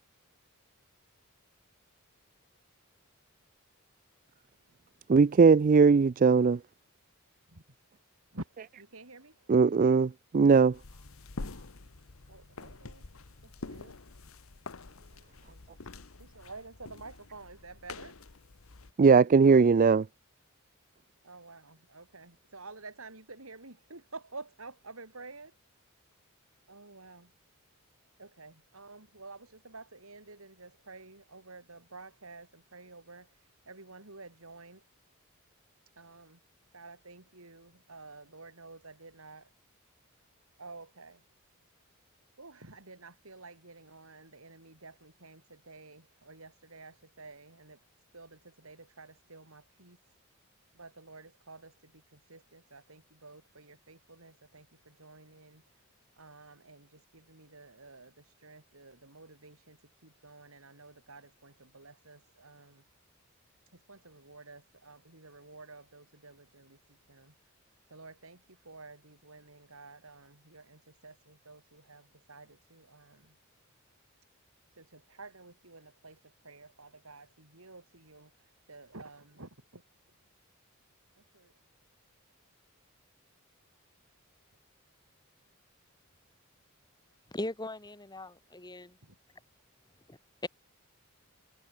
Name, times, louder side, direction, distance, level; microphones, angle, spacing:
voice 1, 5.1-6.6 9.5-10.8 19.0-20.0, right 5 dB, 40° right, 0.4 m, -20 dB
voice 2, 8.7-9.4 11.5-11.7 12.3-13.1 13.4-14.0 15.0-15.6 15.9-18.2 21.2-25.5 26.7-27.3 28.2-33.3 33.7-34.8 36.0-36.4 36.7-39.5 40.6-41.2 42.4-47.8 48.1-50.0 50.7-55.6 56.2-62.8 63.7-67.3 67.9-73.4 74.8-78.3 78.7-79.8 81.3-81.5 89.0-89.2, right 3 dB, 75° right, 4.3 m, -51 dB
sound 1, 10.7-18.9, left 3 dB, 70° left, 1.2 m, -46 dB
voice 3, 87.3-89.0 90.1-90.5, left 1 dB, 20° left, 2.7 m, -39 dB
head